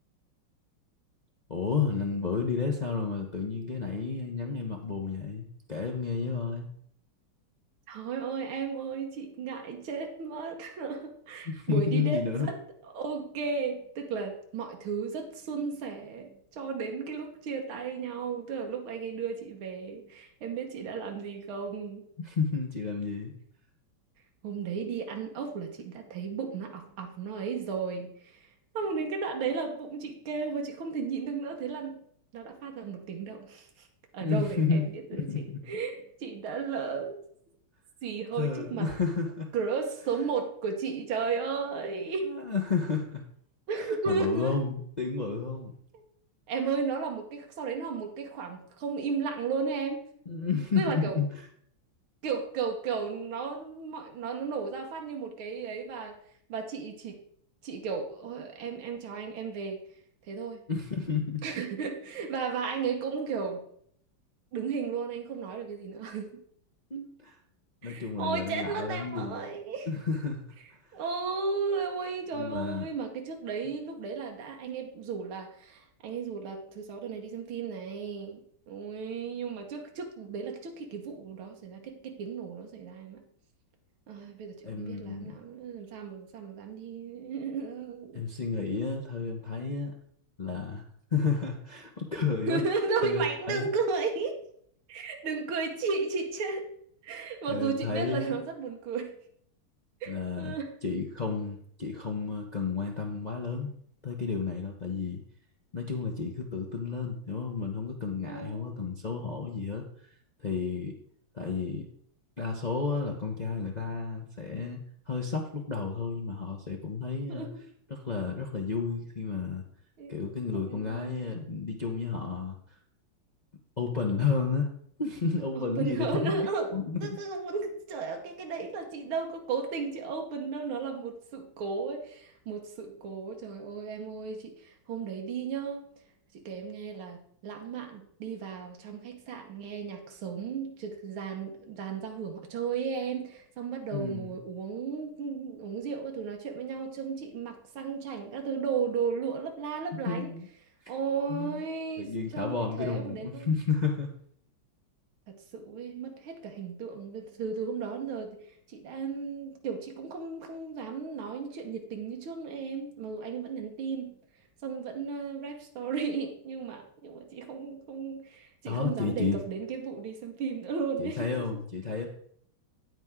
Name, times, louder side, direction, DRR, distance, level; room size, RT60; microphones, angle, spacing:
voice 1, 1.5-6.7 11.4-12.5 22.2-23.3 34.2-34.8 35.1-35.6 38.4-39.5 42.2-43.2 43.7-45.7 50.3-51.3 60.7-61.4 66.9-67.3 67.8-69.5 69.9-70.4 72.3-72.9 84.6-85.3 88.1-89.9 90.4-90.8 91.1-92.6 93.0-93.7 97.5-98.3 100.1-100.5 100.8-103.7 104.0-105.2 105.7-109.9 110.4-111.0 111.3-111.9 112.4-117.5 117.9-119.6 120.1-122.6 123.8-124.7 125.0-126.4 126.7-127.0 143.9-144.4 150.0-150.5 150.8-150.9 151.3-151.6 152.0-154.1 168.7-169.4 171.0-172.1, left 5 dB, 55° left, 0 dB, 0.4 m, -31 dB
voice 2, 7.9-12.6 12.9-22.1 24.4-28.5 28.7-32.0 32.3-33.9 34.1-37.2 38.0-38.9 39.5-42.4 43.7-44.6 45.9-46.0 46.5-50.0 50.8-51.2 52.2-56.2 56.5-57.2 57.6-59.8 60.3-60.6 61.4-63.6 64.5-66.4 67.8-69.9 70.9-78.4 78.7-83.2 84.1-88.2 92.5-94.4 94.9-96.7 97.0-99.1 100.0-100.7 108.3-108.9 117.3-117.5 120.0-120.3 120.5-121.4 125.6-135.9 136.3-150.3 150.9-153.5 155.3-158.4 158.7-164.2 164.6-171.3, right 5 dB, 75° right, 3 dB, 2.1 m, -34 dB
9.0 x 8.8 x 3.7 m, 0.64 s
omnidirectional pair, 2.4 m